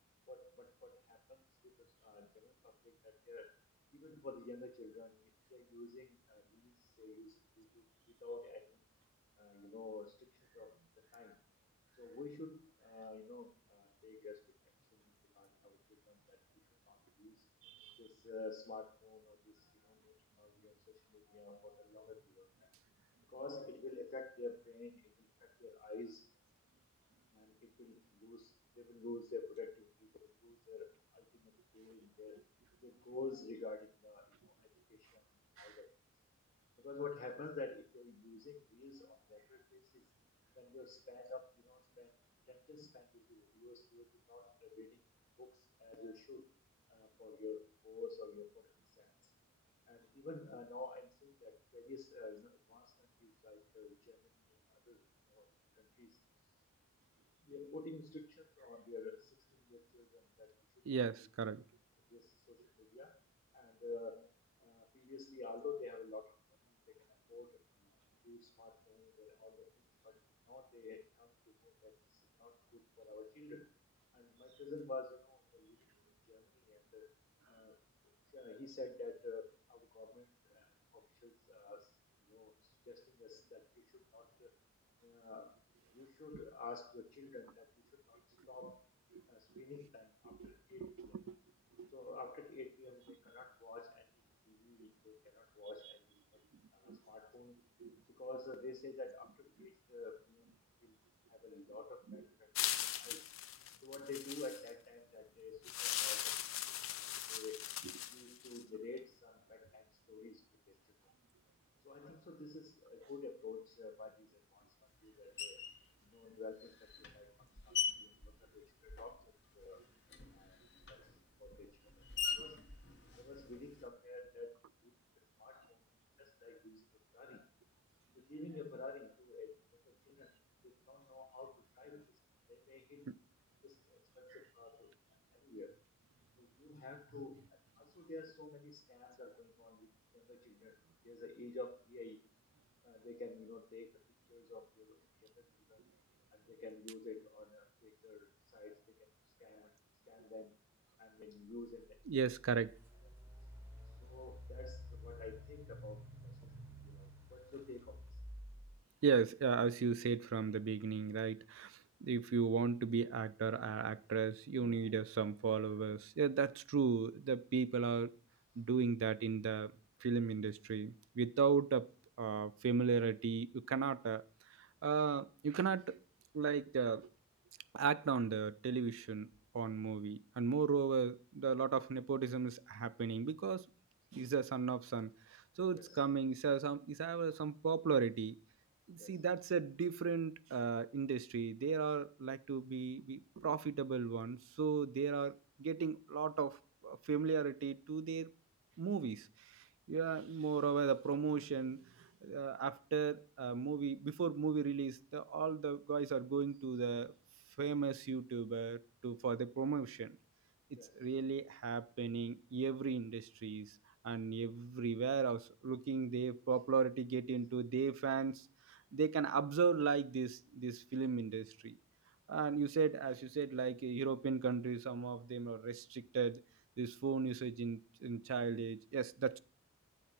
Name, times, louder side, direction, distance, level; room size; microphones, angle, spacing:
voice 1, 0.3-1.4 1.6-3.6 3.9-8.8 9.4-10.3 10.5-10.8 11.1-11.4 12.0-14.4 14.9-15.0 15.4-16.4 16.9-17.4 18.0-20.7 21.1-22.7 23.3-26.3 27.3-32.4 32.8-35.2 35.6-35.9 36.8-40.0 40.6-42.2 42.5-45.0 45.4-46.5 46.9-49.3 49.9-54.3 54.7-55.0 55.3-55.5 55.8-56.2 57.4-59.4 59.7-60.5 60.9-61.0 62.1-63.2 63.5-64.3 64.6-66.4 66.9-67.9 68.2-69.7 70.0-70.2 70.5-71.3 71.6-73.7 74.1-75.8 76.3-77.1 77.5-77.8 78.3-82.0 82.3-84.6 85.0-85.6 85.9-88.8 89.3-91.2 91.9-94.1 94.5-96.4 96.7-97.5 98.1-100.5 100.8-101.0 101.3-102.5 102.8-103.3 103.8-106.4 106.7-107.7 108.1-110.7 111.8-114.7 115.0-115.6 116.0-117.4 117.7-119.8 120.3-120.6 120.9-121.8 122.3-122.6 123.1-124.6 125.4-125.8 126.2-126.9 127.1-127.5 128.1-130.4 130.6-132.1 132.5-133.1 133.6-134.9 135.3-135.8 136.4-139.9 140.1-140.8 141.0-142.2 142.8-143.9 144.3-145.0 145.4-145.8 146.3-149.1 149.4-149.7 150.1-150.6 151.0-152.0 154.0-156.5 156.8-158.2 165.7-165.8 168.5-168.6 185.7-186.0 187.3-187.4 189.0-189.2 195.1-195.2 210.7-211.0, left 3 dB, 40° left, 0.6 m, -51 dB
voice 2, 17.6-17.9 35.6-35.7 60.9-61.6 90.3-90.5 90.8-91.4 91.8-91.9 96.9-97.0 97.8-98.0 102.1-102.2 133.1-133.2 152.1-152.7 159.0-168.1 168.6-169.7 170.0-171.9 172.2-174.2 174.8-176.0 176.3-177.1 177.7-179.3 179.5-183.6 184.1-188.4 188.9-196.6 196.8-198.3 198.8-199.3 199.9-207.1 207.6-210.2 210.9-213.7 214.0-218.4 218.7-221.8 222.3-226.4 226.8-229.4, right 6 dB, 75° right, 0.4 m, -36 dB
sound 1, 102.6-104.7 105.7-108.6, left 12 dB, 75° left, 0.5 m, -40 dB
Screech, 115.4-115.9 116.6-119.3 119.6-123.9, left 7 dB, 55° left, 1.0 m, -43 dB
Engine, 152.1-152.2 152.8-158.7, left 1 dB, 10° right, 0.7 m, -52 dB
8.4 x 4.1 x 5.9 m
head